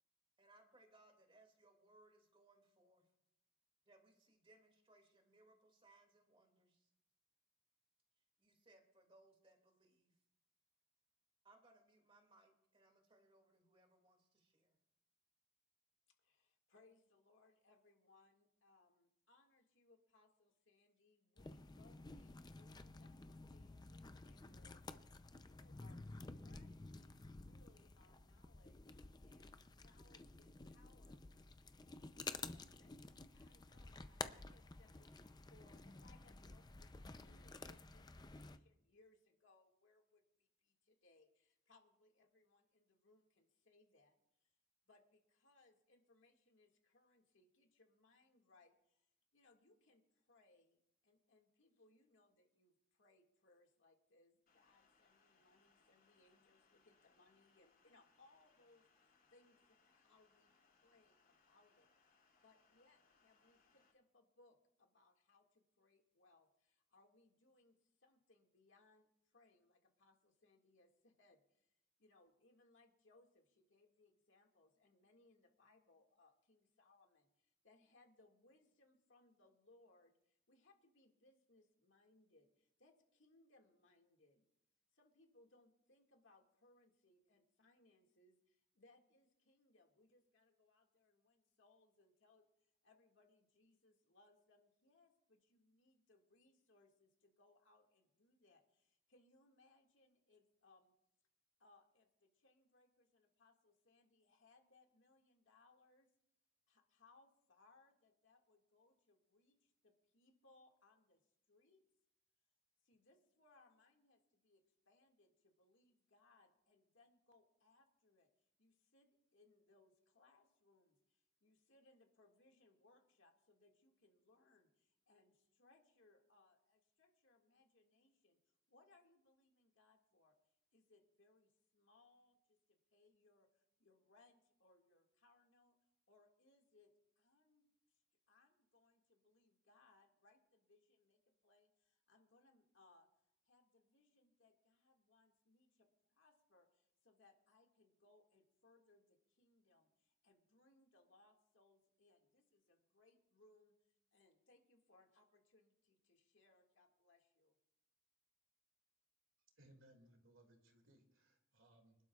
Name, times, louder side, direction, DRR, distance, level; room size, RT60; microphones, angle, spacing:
voice 1, 0.4-3.1 3.9-6.9 8.4-10.1 11.4-14.8, right 2 dB, 25° right, 3 dB, 2.3 m, -69 dB
voice 2, 16.2-31.2 32.4-33.0 33.3-37.0 37.2-44.1 44.4-44.6 44.9-60.5 60.8-71.7 72.0-84.4 84.9-100.9 101.6-106.1 106.7-111.2 111.5-111.8 112.8-118.3 118.6-128.4 128.7-130.4 130.7-135.8 136.1-137.6 137.9-143.1 143.5-153.7 154.1-157.5, left 2 dB, 70° left, 2 dB, 2.0 m, -72 dB
sound 1, 21.4-38.6, left 3 dB, 20° left, 0.5 m, -53 dB
sound 2, 54.5-63.9, left 4 dB, 50° left, 4.4 m, -76 dB
voice 3, 159.6-162.0, right 1 dB, 85° right, 4 dB, 2.4 m, -67 dB
25.5 x 12.0 x 2.4 m, 0.79 s
head